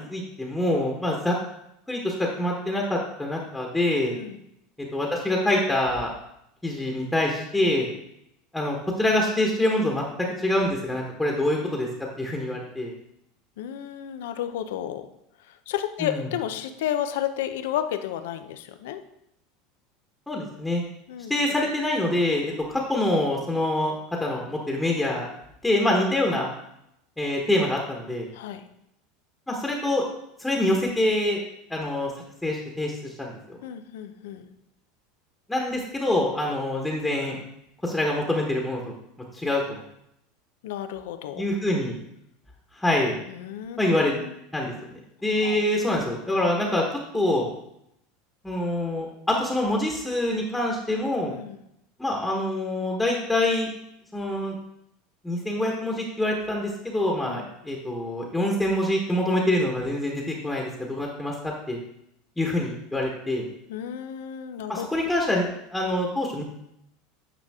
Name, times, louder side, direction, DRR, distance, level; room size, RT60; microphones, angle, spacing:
voice 1, 0.0-1.4 1.9-4.1 4.9-6.1 6.6-7.9 8.5-11.9 12.2-12.9 16.0-16.3 20.3-20.8 21.3-23.9 24.2-25.3 25.6-26.5 27.2-28.3 29.5-30.0 30.4-31.4 31.7-32.1 32.4-33.3 35.5-37.4 37.8-38.9 39.3-39.8 41.4-41.9 42.7-43.2 43.8-44.1 44.5-46.8 47.1-47.5 48.4-51.3 52.0-53.7 54.1-54.6 55.2-61.8 62.4-63.5 64.7-66.4, left 1 dB, 10° left, -1 dB, 1.2 m, -25 dB
voice 2, 4.1-4.4 13.6-15.1 15.5-19.0 21.1-21.3 28.3-28.7 33.6-34.5 40.6-41.5 43.3-44.3 45.4-45.6 51.3-51.6 57.2-57.5 63.7-64.9, left 10 dB, 80° left, 9 dB, 0.6 m, -32 dB
9.0 x 4.9 x 3.6 m, 0.80 s
supercardioid pair, 115°, 0 cm